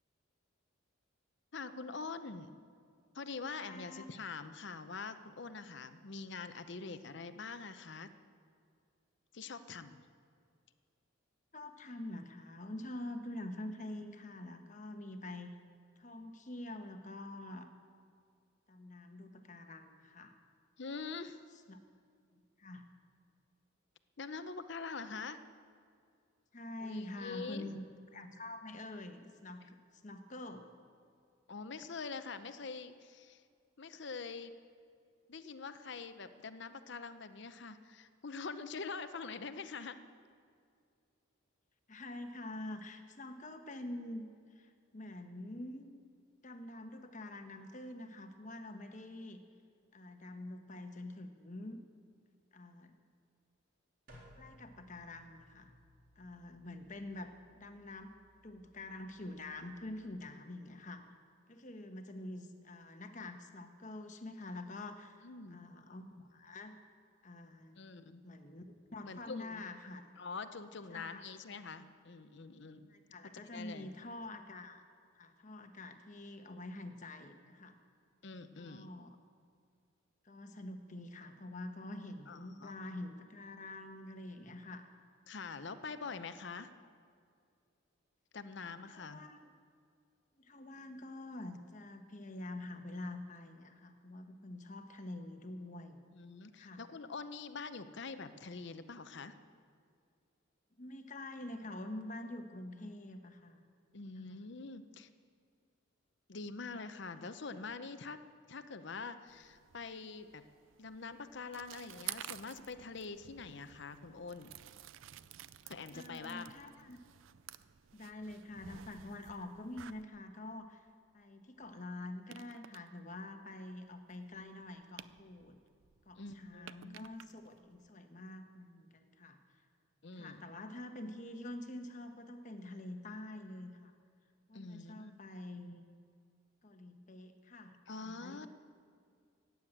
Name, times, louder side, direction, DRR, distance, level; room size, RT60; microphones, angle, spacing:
voice 1, 1.5-2.5 3.1-8.1 9.3-10.0 20.8-21.4 24.2-25.4 26.8-27.7 31.5-33.4 33.8-34.6 35.3-40.0 65.2-65.6 67.8-68.2 69.0-69.6 70.2-72.9 73.5-73.9 78.2-78.9 82.3-82.7 85.3-86.7 88.3-89.2 96.1-99.3 103.9-105.1 106.3-108.2 108.5-110.4 110.8-114.6 115.6-116.5 126.2-127.1 130.0-130.4 134.5-135.2 137.9-138.5, left 4 dB, 60° left, 11 dB, 0.7 m, -45 dB
voice 2, 3.6-4.0 11.5-15.5 16.0-17.7 18.7-20.3 21.7-21.8 22.3-22.8 26.5-30.6 41.9-44.3 44.5-45.9 46.4-49.4 49.9-51.8 52.5-53.0 54.4-55.7 56.2-58.1 58.4-61.0 61.5-66.7 67.2-67.8 68.2-70.0 70.9-71.2 72.9-74.8 75.1-77.8 78.6-79.2 80.2-84.9 85.8-85.9 88.6-89.5 90.4-96.0 96.6-96.8 100.8-103.6 104.2-104.4 107.2-107.3 115.9-117.0 117.9-120.9 121.1-125.6 126.1-129.4 130.1-133.9 134.5-135.8 136.6-138.5, left 1 dB, 40° left, 6 dB, 1.1 m, -46 dB
sound 1, 54.1-60.3, equal, 50° right, 3.8 m, -63 dB
sound 2, 109.3-120.9 121.6-121.8 122.3-122.9 124.1-127.9, right 12 dB, 70° right, 0.4 m, -52 dB
15.0 x 9.5 x 8.8 m, 2.3 s
head